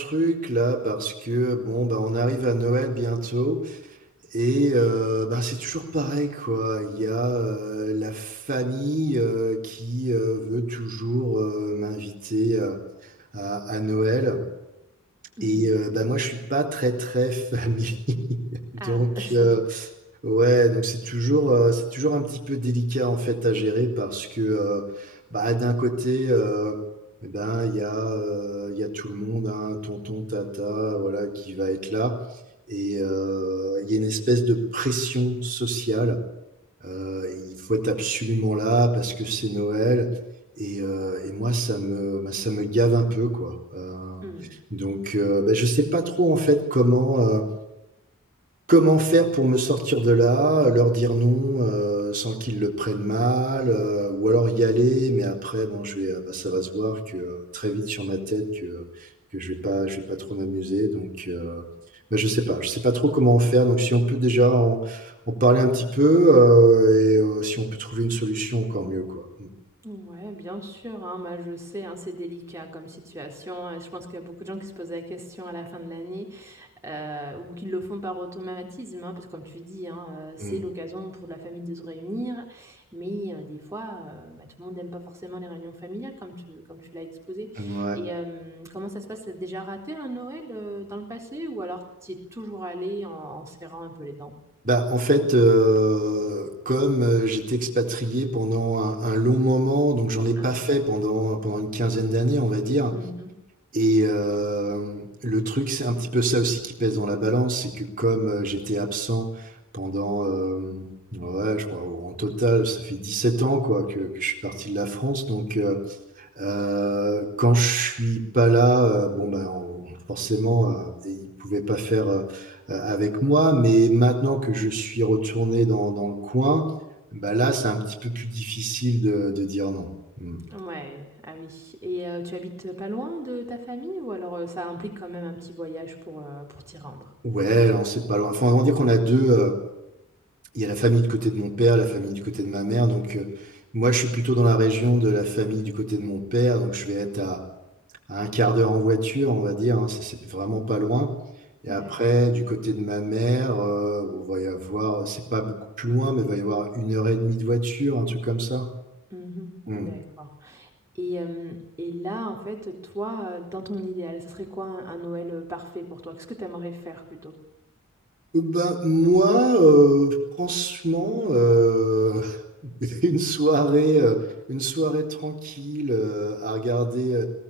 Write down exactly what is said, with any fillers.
truc là parce que bon bah on arrive à Noël bientôt et euh, bah, c'est toujours pareil quoi. Il y a euh, la famille euh, qui euh, veut toujours euh, m'inviter euh, à, à Noël et euh, bah moi je suis pas très très famille Ah, donc euh, ouais donc c'est toujours euh, c'est toujours un petit peu délicat en fait à gérer parce que euh, bah d'un côté euh, eh ben il y a euh, il y a tout le monde hein, tonton tata voilà qui va être là et euh, il y a une espèce de pression sociale. Euh, il faut être absolument là parce que c'est Noël et, euh, et moi ça me bah, ça me gave un peu quoi. Euh, mmh. donc euh, bah, je sais pas trop en fait comment euh, comment faire pour me sortir de là, leur dire non euh, sans qu'ils le prennent mal, euh, ou alors y aller, mais après bon je vais euh, bah, ça va se voir que euh, très vite sur ma tête que que je vais pas je vais pas trop m'amuser donc euh, bah, je sais pas je sais pas trop comment faire donc si on peut déjà en, en parler un petit peu euh, et euh, si on peut trouver une solution encore mieux quoi. Ouais, bien sûr, hein, moi je sais, hein, c'est délicat comme situation. Et je pense qu'il y a beaucoup de gens qui se posent la question à la fin de l'année euh, ou qui le font par automatisme, hein, parce que comme tu dis, hein, euh, c'est Mm. l'occasion pour la famille de se réunir. Mais euh, des fois, euh, bah, tout le monde n'aime pas forcément les réunions familiales, comme tu, comme tu l'as exposé. Ouais. Et euh, comment ça se passe? T'as déjà raté un Noël euh, dans le passé ou alors tu es toujours allé en, en serrant un peu les dents? Bah, en fait, euh, comme euh, j'étais expatrié pendant un, un long moment, donc j'en ai pas Ah, fait pendant, pendant une quinzaine d'années, on va dire. mhm, Et euh, le truc, c'est un petit peu ça aussi qui pèse dans la balance, c'est que comme euh, j'étais absent pendant, euh, ouais, je crois, en total, ça fait dix-sept ans quoi que, que je suis parti de la France. Donc, euh, euh, quand je suis pas là, euh, bon ben, on- forcément, euh, ils pouvaient pas faire euh, euh, avec moi. Mais maintenant que je suis retourné dans, dans le coin, bah là, c'est un petit peu plus difficile de, de dire non. Mm. ouais, ah oui. Et euh, tu habites pas loin de ta famille ou alors euh, ça implique quand même un petit voyage pour, euh, pour t'y rendre? Ouais, non, c'est pas loin. Enfin, on va dire qu'on a deux. euh, Il y a la famille du côté de mon père, la famille du côté de ma mère. Donc, euh, moi, je suis plutôt dans la région de la famille du côté de mon père. Donc, je vais être à, à un quart d'heure en voiture, on va dire, hein. Ça, c'est vraiment pas loin. Et D'accord. après, du côté de ma mère, euh, on va y avoir, c'est pas beaucoup plus loin, mais il va y avoir une heure et demie de voiture, un truc comme ça. Mhm. Hmm. D'accord. Et, euh, et là, en fait, toi, euh, dans ton idéal, ce serait quoi un, un Noël euh, parfait pour toi? Qu'est-ce que tu aimerais faire plutôt? Ben, moi, euh, franchement, euh, une soirée, euh, une soirée tranquille, euh, à regarder. euh,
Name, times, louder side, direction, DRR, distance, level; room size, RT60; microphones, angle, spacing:
voice 1, 0.0-3.8 4.3-12.8 13.3-14.4 15.4-18.4 18.8-19.9 20.2-26.8 27.2-32.1 32.7-36.2 36.8-40.1 40.6-44.2 44.7-47.5 48.7-61.6 62.1-69.5 80.4-80.6 87.6-88.0 94.6-102.9 103.7-109.5 109.7-115.8 116.2-126.6 127.1-129.9 130.2-130.4 137.2-139.6 140.5-147.4 148.1-151.1 151.6-158.7 159.7-159.9 168.3-177.2, right 1 dB, 40° right, 0 dB, 4.2 m, -23 dB
voice 2, 18.8-19.5 44.2-44.5 69.8-94.4 100.4-100.8 102.9-103.3 130.5-137.0 151.7-151.9 159.1-160.7 161.0-167.3, equal, 15° right, 1 dB, 4.0 m, -35 dB
22.0 x 18.0 x 8.7 m, 0.91 s
head